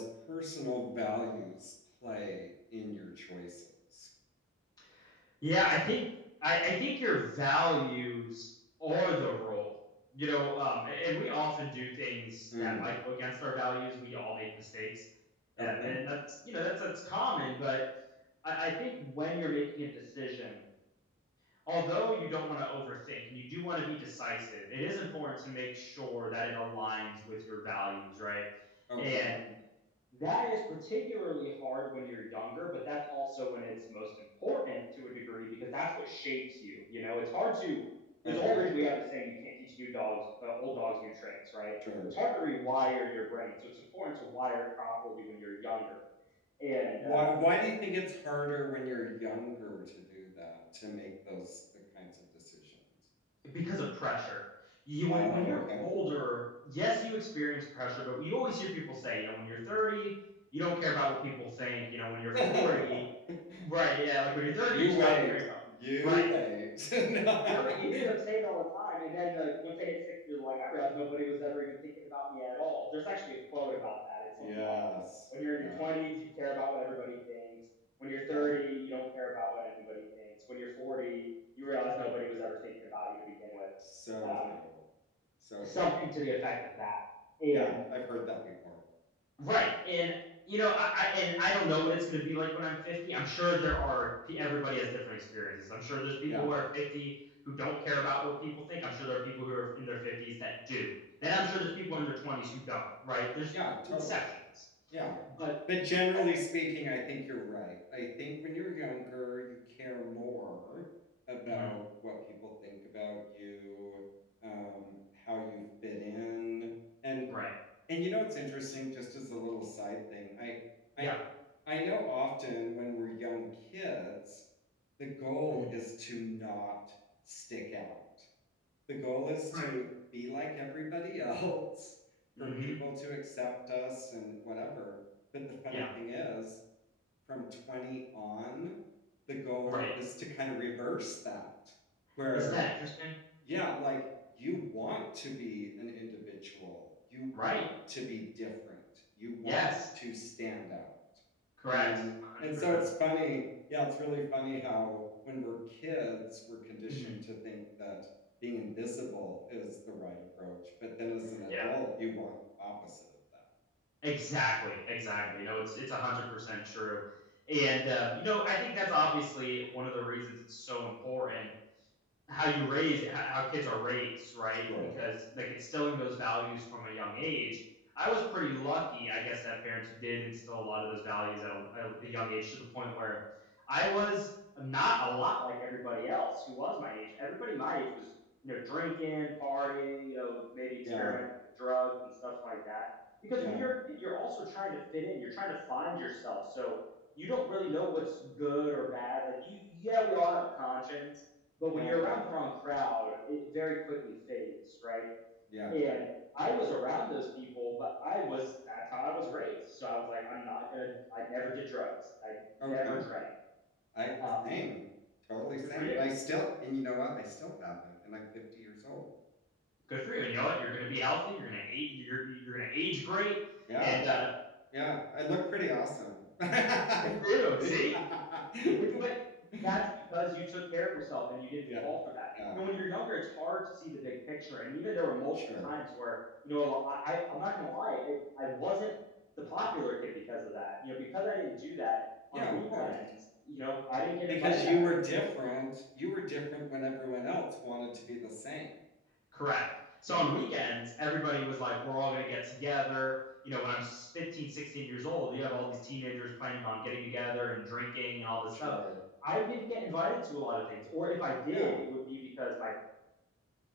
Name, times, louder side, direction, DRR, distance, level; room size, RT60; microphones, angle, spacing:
voice 1, 0.0-1.7 2.0-3.7 3.9-4.1 12.5-12.8 15.6-15.9 28.9-29.3 38.2-38.7 41.8-42.1 47.0-49.8 50.1-51.6 51.9-52.1 55.1-55.8 62.3-63.0 63.3-63.7 64.7-65.3 65.7-68.1 74.4-75.3 75.6-75.9 78.3-78.5 83.8-84.7 85.5-85.7 87.5-88.8 96.3-96.5 101.2-101.7 103.5-104.2 104.9-105.1 105.7-110.8 111.3-114.0 114.4-114.9 115.3-116.7 117.0-117.3 117.9-120.5 121.0-121.1 121.7-123.5 123.7-124.4 125.0-126.8 127.3-128.0 128.9-129.8 130.1-131.9 132.4-134.9 135.3-136.5 137.3-138.7 139.3-141.5 142.2-142.6 143.4-144.0 144.4-148.8 149.2-149.7 150.0-150.9 151.7-152.1 152.4-153.4 153.7-156.2 156.5-158.0 158.4-163.0 163.3-163.4 165.2-165.3 174.7-174.9 190.8-191.1 193.4-193.6 201.7-201.9 205.5-205.7 212.6-213.0 213.9-214.1 214.4-214.8 215.3-218.2 218.5-219.0 223.7-224.2 224.7-227.2 227.5-229.0 229.5-229.8 231.6-231.8 232.3-232.6 235.5-235.6 242.3-242.9 244.3-248.7 250.1-250.2 258.6-258.9 261.5-261.8, left 2 dB, 55° left, -2 dB, 1.1 m, -37 dB
voice 2, 5.4-6.0 6.4-8.5 8.8-9.7 10.1-14.5 14.7-15.0 15.6-16.2 16.4-17.8 18.4-19.9 20.1-20.6 21.7-28.4 29.0-29.5 30.1-34.0 34.4-37.8 38.2-41.7 42.1-46.0 46.6-47.2 53.4-54.4 54.9-60.1 60.5-63.0 63.6-65.6 66.0-66.3 67.4-69.9 70.3-74.8 75.3-77.6 78.0-81.2 81.6-83.7 84.2-84.5 85.6-87.0 87.4-87.8 89.4-90.1 90.5-97.1 97.5-100.9 101.2-103.5 104.0-104.2 104.6-104.7 105.4-105.5 111.4-111.7 117.3-117.5 121.0-121.2 125.5-125.7 129.5-129.7 132.4-132.8 135.7-135.9 139.7-139.9 142.3-143.1 147.3-147.6 149.4-149.9 151.6-151.9 152.3-152.8 156.9-157.1 161.5-161.7 164.0-167.0 167.5-171.5 172.3-174.7 174.9-177.5 177.9-183.2 183.7-184.3 184.6-188.1 188.4-191.2 191.6-191.9 192.2-192.9 193.2-196.7 197.2-201.1 201.6-204.5 204.8-205.1 205.7-206.1 206.3-211.9 212.2-212.4 212.7-213.3 214.2-214.4 215.6-216.0 219.9-223.3 223.8-224.3 227.2-227.9 229.0-229.1 229.6-229.8 230.1-232.3 232.5-235.3 235.6-236.1 236.4-238.9 239.4-242.0 242.3-243.1 243.5-244.9 249.3-249.7 250.0-253.1 253.4-258.7 259.2-262.8, left 1 dB, 20° left, -7 dB, 1.2 m, -35 dB
6.5 x 2.3 x 2.7 m, 0.85 s
head